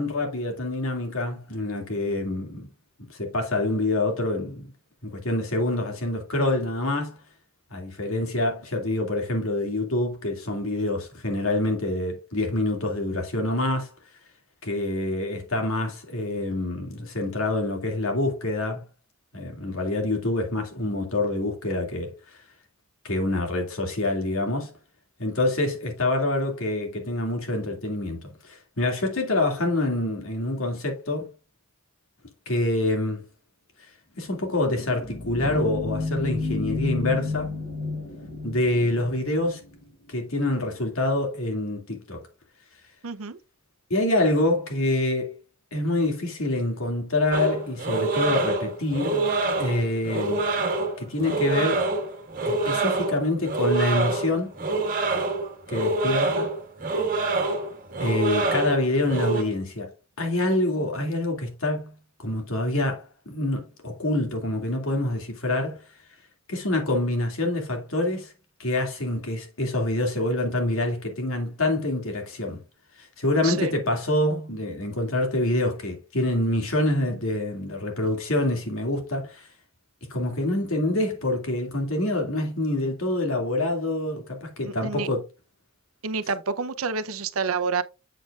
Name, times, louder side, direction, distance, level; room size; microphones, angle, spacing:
voice 1, 0.0-2.7 3.1-4.7 5.0-7.2 7.7-13.9 14.6-18.8 19.3-22.1 23.0-24.7 25.2-31.3 32.5-33.2 34.2-37.5 38.4-39.6 40.1-42.2 43.9-45.3 45.7-49.3 49.6-50.5 51.0-51.8 52.4-54.5 55.7-56.5 58.0-59.9 60.2-61.9 62.2-65.8 66.5-68.3 68.6-72.6 73.0-79.5 80.1-85.2, left 2 dB, 75° left, 2.3 m, -26 dB
sound 1, 34.4-39.8, left 3 dB, 55° left, 2.1 m, -31 dB
voice 2, 43.0-43.4 73.4-73.7 84.6-85.1 86.0-87.8, right 5 dB, 90° right, 0.7 m, -28 dB
sound 2, 47.3-59.4, right 3 dB, 45° right, 1.7 m, -26 dB
7.7 x 7.3 x 2.4 m
head